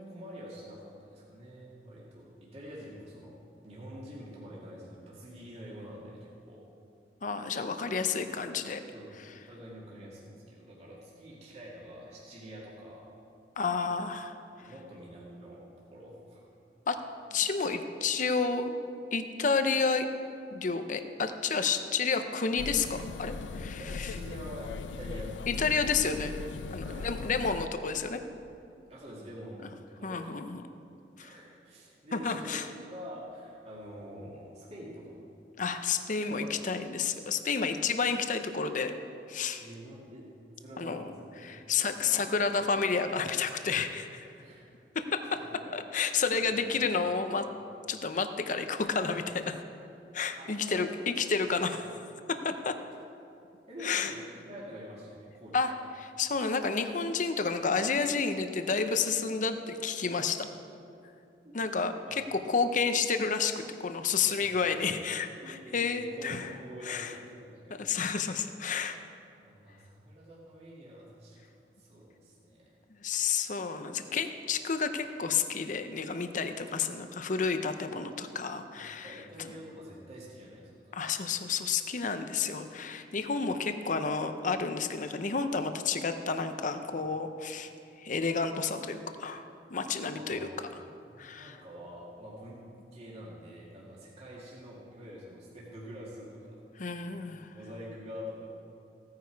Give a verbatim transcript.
困りはしなかったですかね。割とイタリア人もその日本人とかでないですけど、やっぱ次の英語なんで結構。ああ、じゃあ分かりやすい感じで。そうですね。お互いに分かりやすいんですけど、だから次行きたいのがシチリアとか、あもっと南のところ。あ、あっちも一応イタリア領、え、あっちはシチリア国ですか？あれ？イタリアですよね。あのレモレモンのとこですよね。あ、そうです、レモンのところ。うんうんうん。で、シチリアとか、あのースペインとかも。あ、スペインも行きたいんですよ。スペインは一番行きたいところで、え、なんでそれはあの、なんでですか？サ、サグラダ・ファミリアが見たくて、それができるのを、ま、ちょっと待ってから行こうかなみたいな。生きてる、生きてるかな。え、でもなんか早くなりましたよね、工事。あ、そうなの、なんか日本人とかなんかアジア人入れてだいぶ進んだって聞きました。なんか結構貢献してるらしくて、この進み具合に。えーっこう、こうやるって感じと。そうそうそう。ああ、サグラダ・ファミリアは確かにそうですね。そうなんです。建築が結構好きで、なんか見たりとかするなんか古い建物とか。なんかイタリアとか絶対好きじゃないですか、多分。あ、そうそうそう、好きなんですよ。日本も結構あの、あるんですけど、なんか日本とはまた違ったなんかこう、エレガントさというか、街並みというか。日本なんかは、まあ、文系なんで、なんか世界史のいわゆるそのステンドグラスとかうん。モザイク画とか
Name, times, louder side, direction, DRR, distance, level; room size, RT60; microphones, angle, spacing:
voice 1, 0.0-6.6 8.9-13.1 14.6-16.4 23.8-25.7 26.0-26.1 26.8-27.1 28.9-30.3 31.2-32.6 32.9-35.2 36.3-36.5 36.9-37.0 39.6-40.3 40.6-41.2 41.5-42.7 44.4-45.1 45.4-45.6 46.6-46.7 50.4-51.2 51.7-51.8 52.2-52.4 53.7-55.8 61.4-61.5 62.0-62.1 62.4-62.5 64.4-64.9 65.4-67.8 69.4-72.7 74.4-74.5 77.9-78.1 78.7-81.1 90.2-90.8 91.1-92.6 92.9-96.6 96.9-98.5, equal, 35° right, -5 dB, 2.2 m, -47 dB
voice 2, 7.2-8.8 13.6-14.4 16.9-17.0 17.3-18.7 19.1-20.1 20.5-24.1 25.5-26.3 26.7-28.2 30.0-30.8 31.2-31.4 32.1-32.7 35.6-38.9 39.3-39.7 40.8-41.0 41.4-44.3 44.9-45.2 45.7-47.5 47.9-49.6 50.1-51.8 52.3-52.8 53.8-54.1 55.5-55.7 56.0-60.5 61.5-66.5 66.8-67.1 67.7-69.0 73.0-79.2 80.9-87.7 88.0-90.5 91.2-91.6 96.8-97.5, left 5 dB, 45° left, 8 dB, 0.7 m, -30 dB
sound 1, 22.6-27.7, left 4 dB, 90° left, 0.4 m, -39 dB
16.0 x 9.6 x 4.7 m, 2.5 s
head